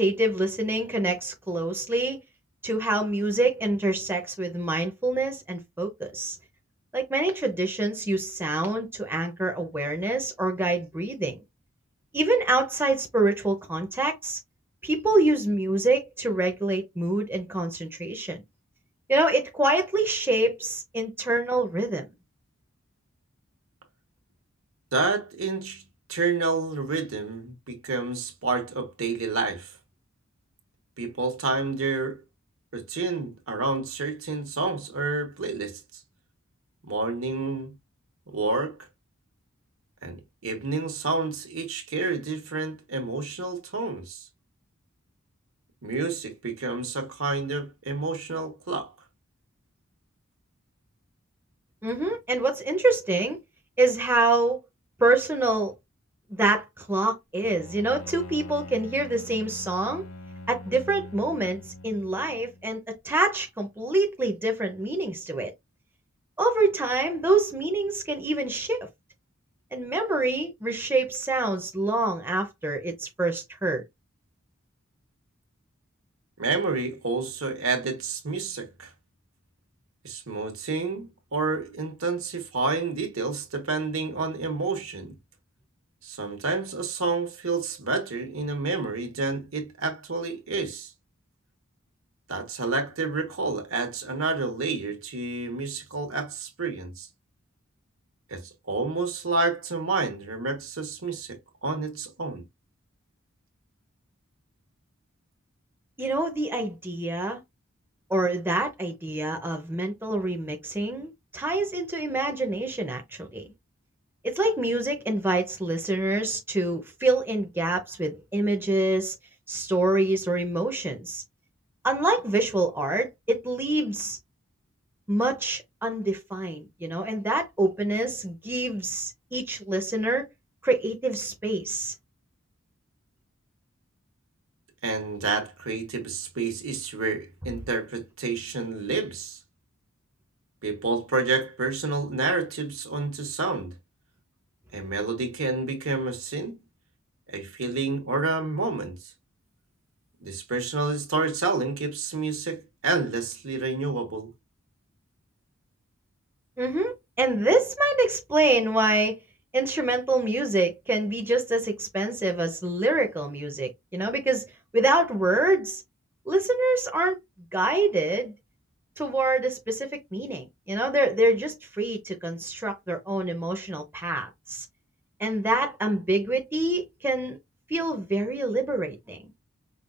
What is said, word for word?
Meditative listening connects closely to how music intersects with mindfulness and focus. Like many traditions use sound to anchor awareness or guide breathing. Even outside spiritual contexts, people use music to regulate mood and concentration. You know, it quietly shapes internal rhythm. That internal rhythm becomes part of daily life. People time their routine around certain songs or playlists. Morning, work, and evening sounds each carry different emotional tones. Music becomes a kind of emotional clock. Hmm. And what's interesting is how personal that clock is. You know, two people can hear the same song at different moments in life and attach completely different meanings to it. Over time, those meanings can even shift, and memory reshapes sounds long after it's first heard. Memory also edits music, smoothing or intensifying details depending on emotion. Sometimes a song feels better in a memory than it actually is. That selective recall adds another layer to musical experience. It's almost like the mind remixes music on its own. You know, the idea or that idea of mental remixing ties into imagination actually. It's like music invites listeners to fill in gaps with images, stories, or emotions. Unlike visual art, it leaves much undefined, you know, and that openness gives each listener creative space. And that creative space is where interpretation lives. People project personal narratives onto sound. A melody can become a scene, a feeling, or a moment. This personal storytelling keeps music endlessly renewable. Hmm. And this might explain why instrumental music can be just as expensive as lyrical music, you know, because without words, listeners aren't guided toward a specific meaning. You know, they're they're just free to construct their own emotional paths. And that ambiguity can feel very liberating.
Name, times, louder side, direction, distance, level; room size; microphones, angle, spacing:
voice 1, 0.0-2.2 2.6-6.4 6.9-11.4 12.1-14.4 14.8-18.4 19.1-22.1 51.8-53.4 53.8-54.6 55.0-55.7 56.3-60.0 60.5-65.5 66.4-68.9 69.7-73.8 106.0-107.4 108.1-113.5 114.2-119.1 119.5-121.2 121.8-124.2 125.1-130.3 130.6-131.9 156.6-159.2 159.5-164.5 164.7-165.8 166.3-167.2 167.5-168.3 169.0-174.7 175.2-177.4 177.7-179.2, right 2 dB, 10° right, 0.6 m, -26 dB
voice 2, 24.9-25.8 26.1-29.7 31.0-32.2 32.7-35.8 36.8-37.7 38.3-38.8 40.0-44.3 45.8-48.9 76.4-78.9 80.0-85.1 86.0-90.9 92.3-97.1 98.3-102.4 134.8-139.4 140.6-143.7 144.7-146.6 147.3-149.1 150.2-154.3, right 3 dB, 75° right, 1.1 m, -29 dB
Bowed string instrument, 57.4-62.7, left 2 dB, 80° left, 0.6 m, -43 dB
5.3 x 2.3 x 2.4 m
head